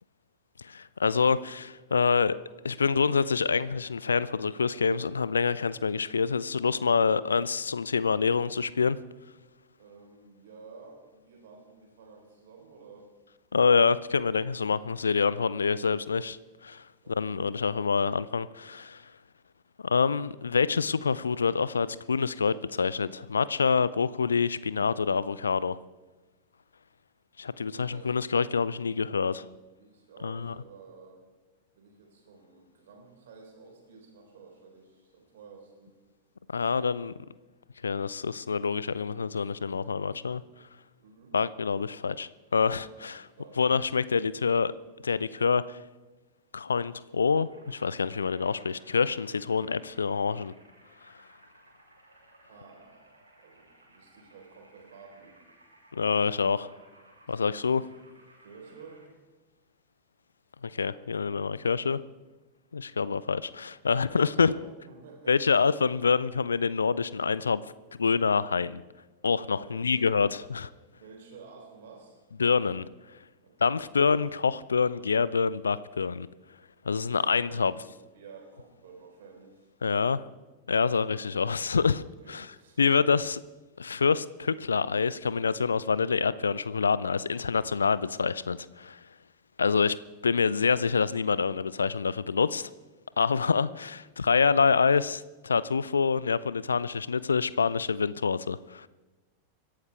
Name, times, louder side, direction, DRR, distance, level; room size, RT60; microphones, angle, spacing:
voice 1, 0.6-2.4 2.6-9.0 13.5-16.4 16.6-16.8 17.1-19.0 19.8-25.8 27.4-29.5 30.2-30.5 36.5-37.1 37.8-40.4 41.3-43.2 43.6-44.7 45.0-45.8 46.5-50.5 55.9-56.7 57.3-57.8 60.6-62.0 62.7-64.5 65.3-67.7 68.0-68.8 69.2-70.7 72.4-72.9 73.6-76.3 76.9-77.7 79.8-80.2 80.7-82.0 82.3-82.5 82.8-83.4 83.8-89.0 89.6-90.0 90.2-92.7 93.2-98.9, left 5 dB, 75° left, 18 dB, 0.5 m, -26 dB
voice 2, 9.8-13.1 17.0-17.4 27.4-28.4 29.8-31.2 31.7-35.9 41.0-41.4 43.0-43.6 52.5-53.1 53.4-55.4 57.2-57.4 57.8-58.0 58.4-59.1 64.1-65.4 69.6-70.1 70.9-72.2 73.4-74.0 76.9-79.7 82.0-82.8 93.7-93.8, right 5 dB, 60° right, 2 dB, 3.9 m, -52 dB
sound 1, 47.5-59.1, right 2 dB, 80° right, 3.1 m, -59 dB
25.5 x 11.5 x 3.5 m, 1.2 s
figure-of-eight pair, 90°, 0 cm